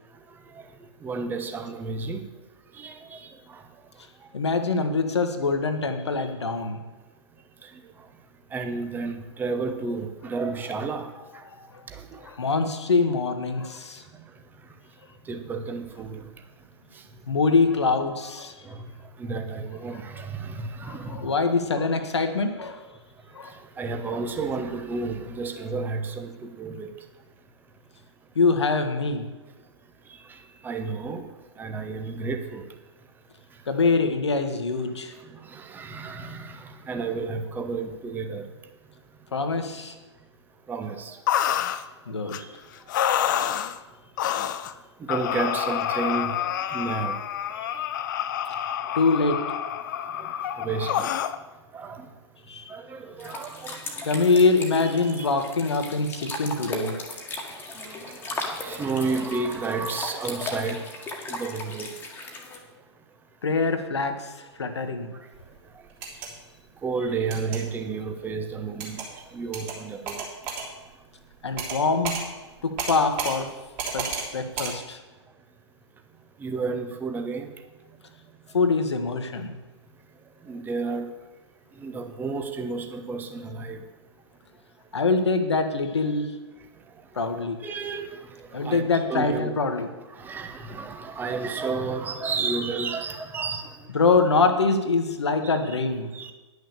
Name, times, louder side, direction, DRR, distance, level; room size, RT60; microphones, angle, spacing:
voice 1, 1.0-2.2 2.7-3.6 7.6-7.7 8.5-11.1 11.9-12.2 15.3-16.2 18.6-18.8 19.2-21.3 23.8-26.9 30.3-31.3 31.6-32.7 35.3-38.5 40.7-41.2 42.3-42.5 45.0-47.2 47.4-47.8 50.2-50.3 50.6-51.1 51.7-52.1 52.7-53.8 54.1-54.3 55.0-55.3 57.8-60.9 61.3-61.9 66.8-69.0 69.3-70.3 76.4-77.5 80.4-81.1 81.8-83.8 87.6-88.2 88.5-89.5 90.1-93.7 96.1-96.3, right 4 dB, 15° right, 7 dB, 0.9 m, -32 dB
voice 2, 4.3-6.8 11.7-11.8 12.2-14.0 17.3-18.6 20.8-22.8 23.3-23.5 24.1-24.2 28.3-29.3 33.7-35.1 39.3-39.9 42.1-42.4 48.9-49.4 52.5-52.7 54.0-57.0 63.4-65.1 70.6-70.7 71.4-72.2 72.6-73.5 73.9-74.0 74.3-75.0 78.5-79.5 84.9-86.3 87.1-87.6 88.5-89.9 93.9-96.1, left 4 dB, 70° left, 6 dB, 1.4 m, -24 dB
sound 1, 41.3-41.8 42.3-42.4 42.9-43.8 44.2-44.7 45.1-51.4, left 10 dB, 45° left, 0.6 m, -27 dB
sound 2, 53.2-62.6, left 2 dB, 15° left, 1.6 m, -36 dB
sound 3, 65.9-66.3 67.3-67.6 68.8-69.1 69.5-69.8 70.1-70.7 71.6-71.8 72.0-72.2 72.8-73.3 73.8-74.3 74.6-74.7, right 5 dB, 35° right, 3.3 m, -31 dB
10.5 x 6.5 x 6.8 m, 1.2 s
figure-of-eight pair, 115°, 15 cm